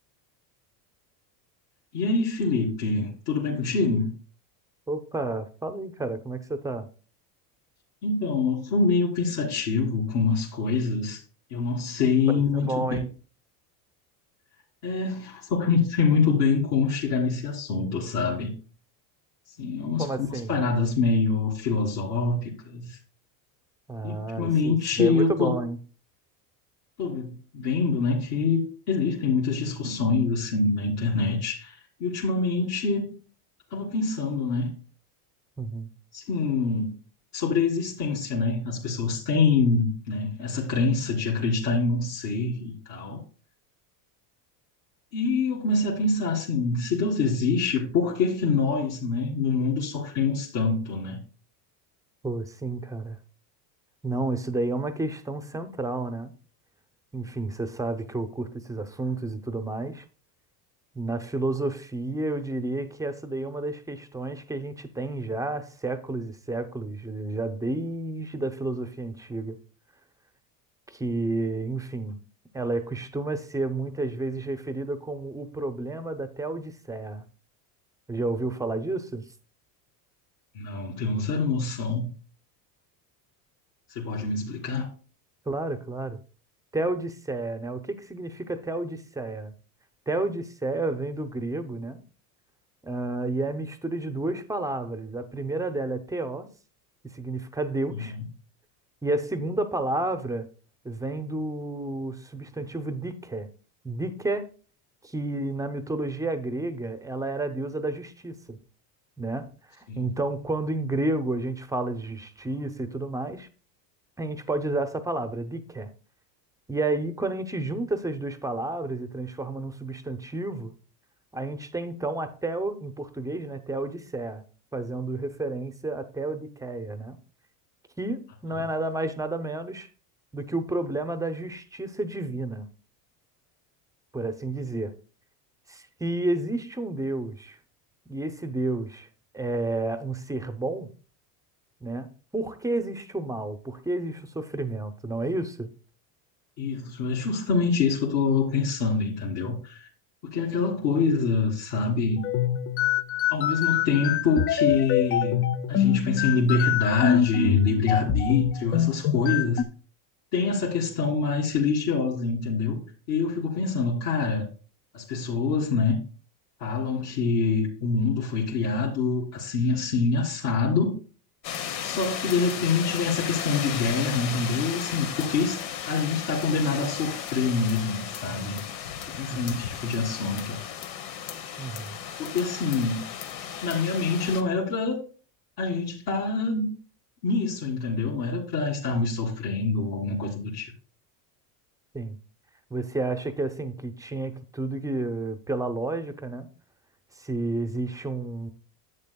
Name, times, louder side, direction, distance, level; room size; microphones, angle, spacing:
voice 1, 1.9-4.1 8.0-11.2 11.5-12.9 14.8-18.5 19.6-20.1 20.5-23.0 24.0-25.5 27.0-28.6 28.9-33.1 33.7-34.7 36.1-37.0 37.3-43.2 45.1-51.2 80.5-82.1 83.9-84.9 109.9-110.1 146.6-149.9 150.2-152.3 153.3-155.4 155.7-159.6 160.3-164.5 164.9-166.0 166.6-171.0 171.8-178.6 179.2-180.6 182.2-183.0 183.6-185.0 185.6-186.7 187.2-190.7, left 4 dB, 60° left, 2.8 m, -25 dB
voice 2, 4.9-6.9 12.3-13.1 20.0-20.5 23.9-25.8 35.6-35.9 52.2-53.2 54.0-56.3 57.1-60.0 60.9-69.6 70.9-72.2 72.5-77.2 78.1-79.2 85.5-86.2 86.7-89.5 90.1-92.0 92.8-96.5 97.0-98.2 99.0-100.5 100.8-103.5 103.8-104.5 105.0-108.6 109.2-109.5 109.8-113.5 114.2-115.9 116.7-120.7 121.3-124.4 124.7-127.2 128.0-129.9 130.3-132.7 134.1-134.9 135.7-137.6 138.1-139.1 139.3-140.9 141.8-145.7 179.3-179.4 181.6-182.0 191.9-192.2 192.7-196.5 197.1-198.5, right 2 dB, 5° right, 0.6 m, -31 dB
Barbie Vogue, 152.2-159.6, left 11 dB, 30° left, 0.4 m, -24 dB
sound 1, 171.4-184.4, left 9 dB, 85° left, 1.3 m, -35 dB
10.5 x 8.5 x 2.3 m
supercardioid pair, 125°, 47 cm